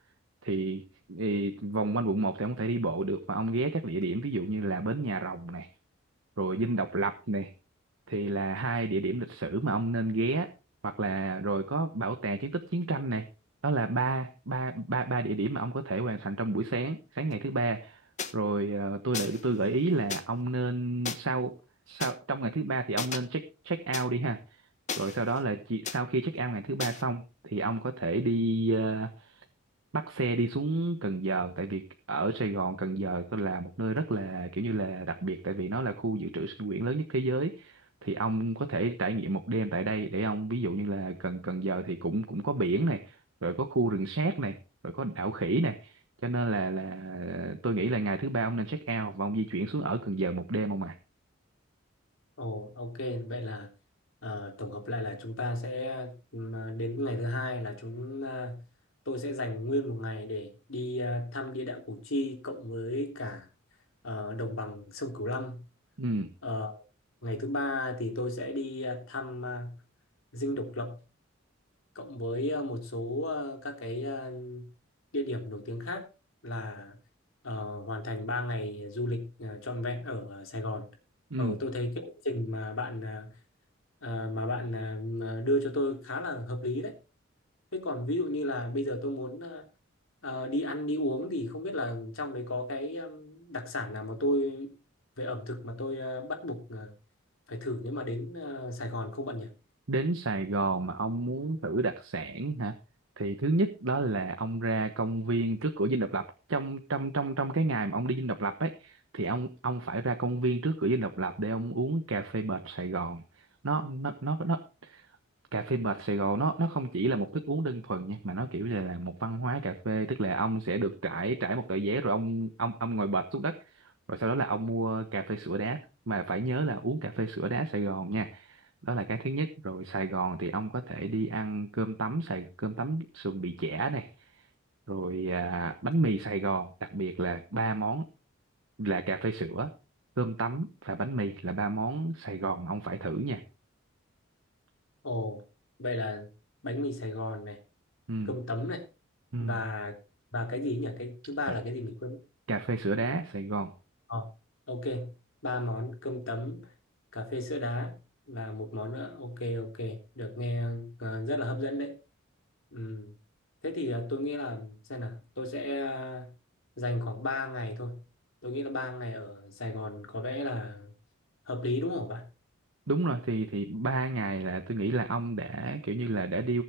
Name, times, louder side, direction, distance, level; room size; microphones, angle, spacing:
voice 1, 0.4-0.8 1.1-5.7 6.4-7.5 8.1-10.5 10.8-13.3 13.6-18.0 18.3-21.5 21.9-24.4 25.0-29.4 29.9-44.5 44.8-50.9 66.0-66.3 81.3-81.6 99.9-102.7 103.2-106.2 106.5-113.2 113.6-115.0 115.5-125.8 126.1-134.1 134.9-138.0 138.8-139.7 140.2-143.4 148.1-148.3 149.3-149.6 152.5-153.7 172.9-176.6, right 2 dB, 80° right, 1.1 m, -30 dB
sound 1, 18.2-18.3 19.1-19.4 20.1-20.2 21.0-21.2 22.0-22.1 23.0-23.2 23.9-24.0 24.9-25.4 25.8-26.0 26.8-27.0, left 6 dB, 35° left, 1.3 m, -35 dB
voice 2, 52.4-53.7 54.2-58.6 59.0-63.5 64.0-65.6 66.4-66.7 67.2-69.8 70.3-71.0 71.9-74.7 75.1-76.1 76.4-77.0 77.4-80.9 81.4-83.3 84.0-87.0 87.7-89.6 90.2-94.7 95.2-96.9 97.5-99.5 145.0-145.4 145.8-146.3 146.6-147.6 148.2-148.8 149.4-150.0 150.3-152.2 154.1-154.2 154.7-155.1 155.4-156.7 157.1-158.0 158.3-162.0 162.7-163.1 163.6-166.3 166.8-168.0 168.4-170.9 171.5-172.3, left 1 dB, 80° left, 3.4 m, -34 dB
20.0 x 7.5 x 3.5 m
head